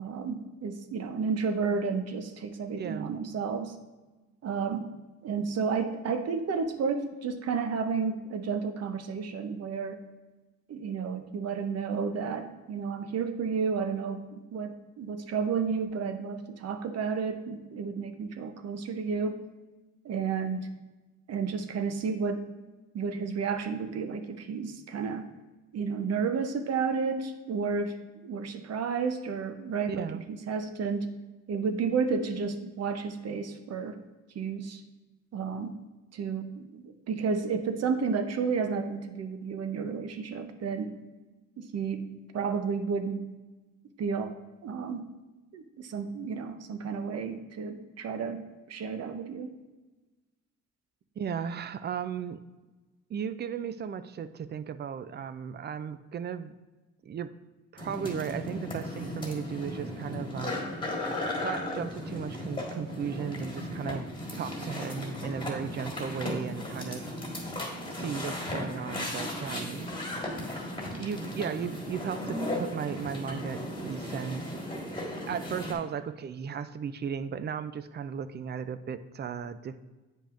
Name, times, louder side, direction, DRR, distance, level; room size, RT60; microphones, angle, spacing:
voice 1, 0.0-3.8 4.4-4.9 5.2-10.0 10.7-19.5 20.0-20.7 21.3-22.4 22.9-25.3 25.7-28.0 28.2-31.1 31.5-34.0 34.3-34.8 35.3-35.8 36.1-41.0 41.6-43.3 44.0-44.3 44.6-45.0 45.5-49.5, right 5 dB, 55° right, 8 dB, 0.7 m, -32 dB
voice 2, 2.7-3.1 29.9-30.2 51.2-52.4 53.1-56.5 57.0-57.3 57.7-60.7 61.4-64.1 64.3-67.1 67.9-69.9 70.8-74.5 75.3-79.8, right 7 dB, 35° right, 13 dB, 0.4 m, -36 dB
sound 1, 57.8-75.7, left 1 dB, 15° left, 1.6 m, -36 dB
8.8 x 5.3 x 2.5 m, 1.2 s
cardioid pair, 90°, 30 cm